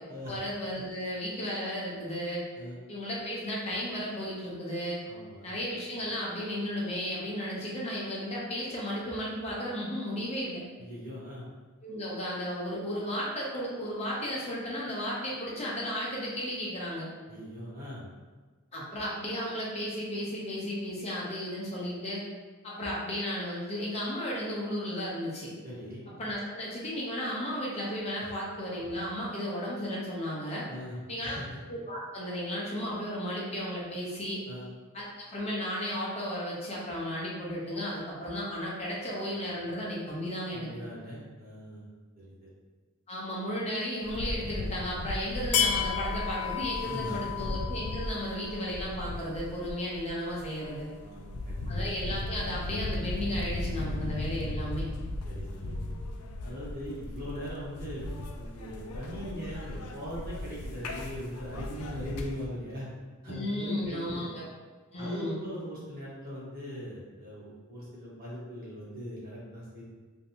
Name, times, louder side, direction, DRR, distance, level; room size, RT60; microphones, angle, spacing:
voice 1, 0.2-2.4 2.9-5.0 5.4-10.6 11.8-17.1 18.7-22.2 22.6-25.5 26.1-30.7 31.1-31.3 31.7-34.4 34.9-40.7 43.1-50.9 51.7-54.8 63.3-64.5 64.9-65.4, equal, 30° left, -5 dB, 0.7 m, -34 dB
voice 2, 5.0-5.5 10.8-11.5 17.3-18.1 25.6-26.0 30.7-31.0 31.2-31.6 34.5-34.7 40.5-42.5 46.8-47.3 51.0-51.7 55.2-55.7 56.4-62.9 63.2-64.3 64.9-69.8, equal, 45° right, -8 dB, 1.2 m, -40 dB
sound 1, 44.0-62.5, left 4 dB, 85° left, 0.4 m, -35 dB
3.2 x 2.6 x 2.7 m, 1.3 s
head